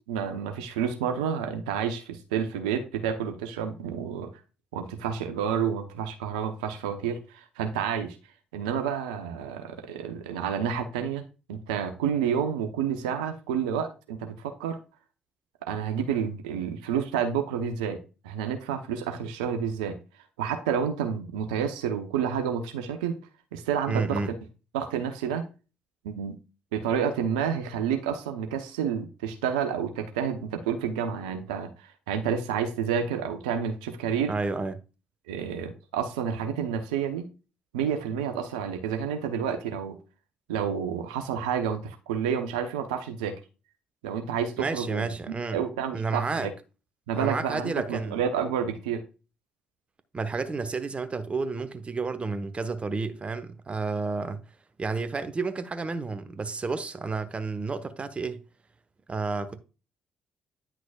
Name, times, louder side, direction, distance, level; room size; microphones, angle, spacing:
voice 1, 0.1-4.3 4.7-8.2 8.5-11.2 11.5-14.8 15.7-18.0 18.2-20.0 20.4-23.1 23.5-24.2 24.7-25.4 26.0-26.4 26.7-34.3 35.3-37.3 37.7-40.0 40.5-43.4 44.0-45.1 45.5-46.5 47.1-49.0, right 8 dB, 80° right, 0.8 m, -29 dB
voice 2, 23.9-24.3 34.3-34.7 44.6-45.6 45.9-46.5 47.1-48.2 50.1-54.4 54.8-58.4 59.1-59.6, right 4 dB, 30° right, 1.0 m, -31 dB
9.9 x 6.1 x 2.3 m
hypercardioid pair, 45°, 4 cm